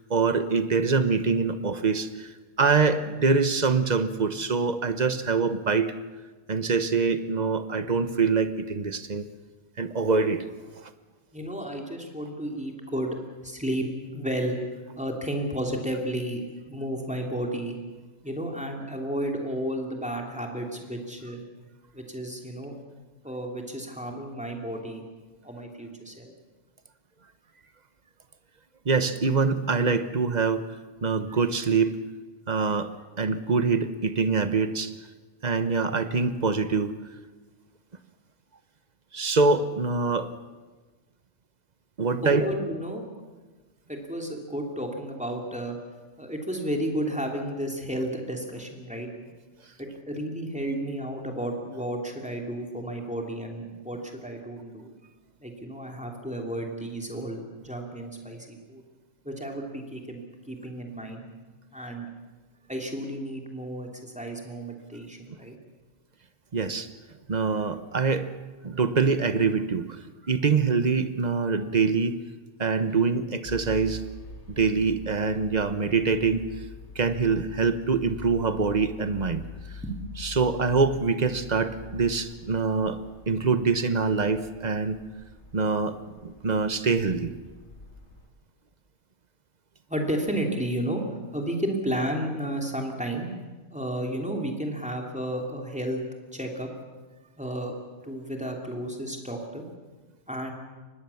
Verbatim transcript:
or if there is a meeting in office, I there is some junk food, so I just have a bite and say say no, I don't feel like eating this thing, and avoid it. You know, I just want to eat good, sleep well, uh, think positively, move my body, you know, and avoid all the bad habits which, uh, which is, you know, uh, which is harming my body or my future self. Yes, even I like to have uh, good sleep, uh, and good eat, eating habits, and yeah, I think positive. So uh, what Oh, but type? you know, it was good talking about. Uh, uh, it was very good having this health discussion, right? It really helped me out about what should I do for my body and what should I don't do. Like, you know, I have to avoid these all junk and spicy food, which I would be keeping keeping in mind. And I surely need more exercise, more meditation, right? Yes, no, I totally agree with you. Eating healthy no, daily and doing exercise daily and yeah, meditating can hel- help to improve our body and mind. So I hope we can start this, no, include this in our life and no, no, stay healthy. Or definitely, you know, uh, we can plan uh, sometime. Uh, you know, we can have a, a health checkup uh, to with our closest doctor, and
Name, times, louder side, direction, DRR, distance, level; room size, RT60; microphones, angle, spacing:
voice 1, 0.1-5.9 6.5-9.3 9.8-10.4 28.8-30.7 31.0-32.0 32.5-32.9 33.2-34.9 35.4-36.9 39.1-40.3 42.0-42.5 66.5-66.9 67.3-68.3 68.6-70.0 70.3-72.2 72.6-74.0 74.5-76.4 76.9-79.4 80.2-83.0 83.3-85.0 85.5-86.0 86.2-87.3, right 4 dB, 40° right, 11 dB, 1.1 m, -24 dB
voice 2, 11.3-13.2 13.4-13.9 14.1-14.6 15.0-16.4 16.7-17.8 18.2-21.4 21.9-22.7 23.2-25.0 25.4-26.3 42.2-43.0 43.9-45.8 46.2-49.1 49.8-54.9 55.4-58.8 59.2-61.2 61.7-62.1 62.7-65.6 79.8-79.9 89.9-91.0 91.3-93.3 93.7-96.0 96.3-96.7 97.4-97.8 98.0-99.6 100.3-100.5, right 1 dB, 5° right, 1 dB, 3.1 m, -32 dB
sound 1, 73.4-88.3, left 3 dB, 80° left, 3.4 m, -44 dB
24.0 x 20.0 x 7.1 m, 1.3 s
omnidirectional pair, 1.1 m